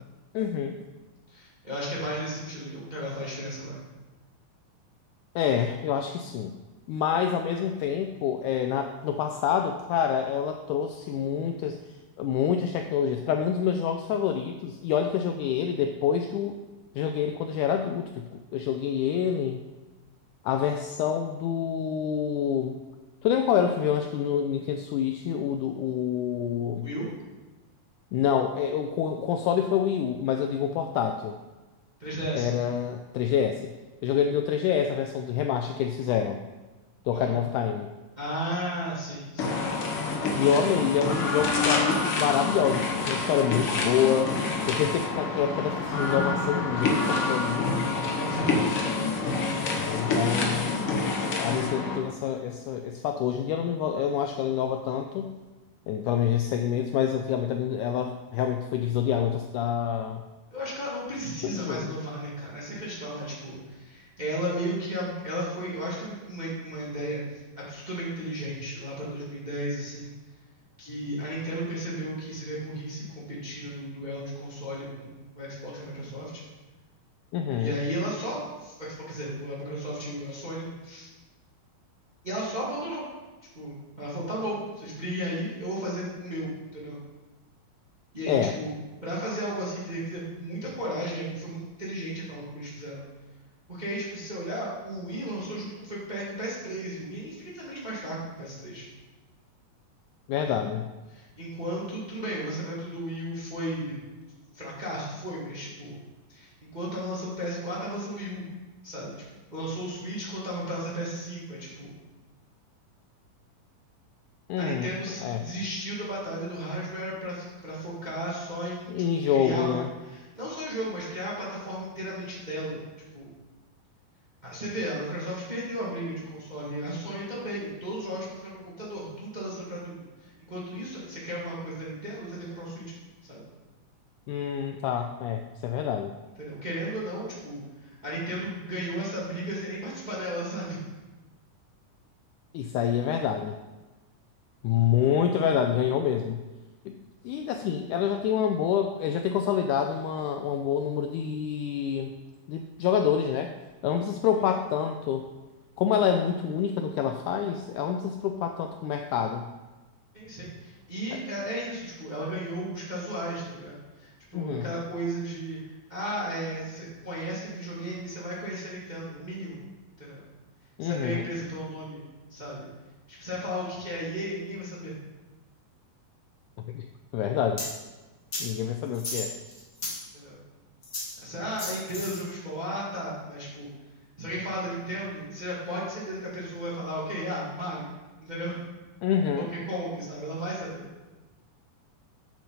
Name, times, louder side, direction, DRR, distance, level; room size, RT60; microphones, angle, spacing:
voice 1, 0.3-0.8 5.4-6.6 6.9-11.8 12.2-16.5 17.0-19.6 20.4-22.8 23.2-26.9 28.1-31.4 32.3-33.7 34.0-36.4 37.1-37.9 40.3-44.4 44.7-47.7 49.8-50.8 51.2-55.4 55.9-60.2 61.4-62.0 77.3-77.8 88.3-88.6 100.3-100.9 114.5-114.9 115.2-115.5 118.9-119.9 134.3-136.1 142.5-143.6 144.6-146.4 146.9-147.0 147.2-152.1 152.5-153.5 153.8-155.3 155.8-159.5 161.1-161.2 164.3-164.7 170.8-171.3 176.7-176.9 177.1-177.7 178.4-179.3 189.0-189.5, left 9 dB, 80° left, 6 dB, 1.8 m, -27 dB
voice 2, 1.3-3.8 26.8-27.1 32.0-32.5 37.1-37.4 38.2-39.6 48.0-48.8 60.5-70.1 70.8-75.1 75.3-76.4 77.6-81.1 82.2-83.0 83.5-87.0 88.1-88.7 89.0-93.0 93.7-98.9 100.5-100.6 101.1-104.0 104.5-106.0 106.3-108.4 108.8-109.2 109.5-111.9 114.6-119.0 119.3-119.8 120.1-122.9 123.1-123.3 124.4-132.9 133.2-133.4 136.4-140.8 144.7-144.9 154.3-154.4 160.1-165.6 165.9-169.6 170.0-170.2 170.8-172.7 173.1-175.0 180.1-180.4 181.2-183.7 184.2-187.9 188.2-188.5 189.4-190.9, equal, 20° right, -6 dB, 1.2 m, -34 dB
sound 1, 39.4-52.0, left 3 dB, 60° left, 1.6 m, -27 dB
sound 2, 177.6-177.7 178.3-178.5 178.9-180.0 180.8-181.1 181.6-182.2, left 2 dB, 30° left, 1.7 m, -34 dB
7.5 x 7.4 x 5.4 m, 1.2 s
omnidirectional pair, 3.9 m